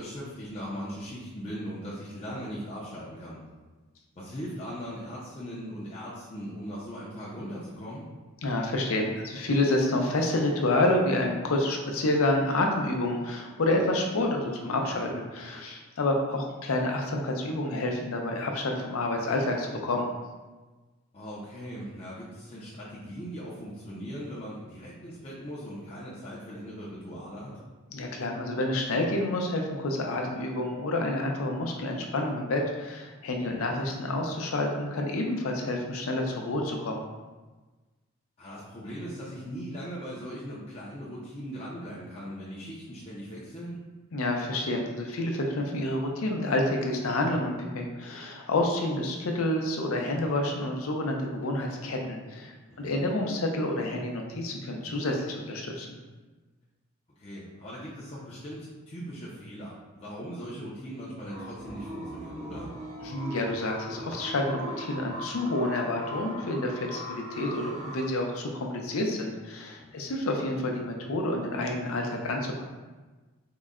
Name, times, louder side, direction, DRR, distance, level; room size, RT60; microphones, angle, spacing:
voice 1, 0.0-3.4 4.2-8.1 14.7-15.0 21.1-27.6 33.3-33.7 38.4-43.8 52.7-53.0 57.2-62.7 69.8-70.1, equal, 30° left, -7 dB, 0.5 m, -39 dB
voice 2, 8.4-20.1 27.9-37.0 44.1-56.0 63.0-72.6, left 1 dB, 80° left, 2 dB, 0.5 m, -29 dB
sound 1, 61.2-68.1, right 1 dB, 35° right, 0.3 m, -40 dB
3.7 x 2.1 x 3.6 m, 1.2 s
head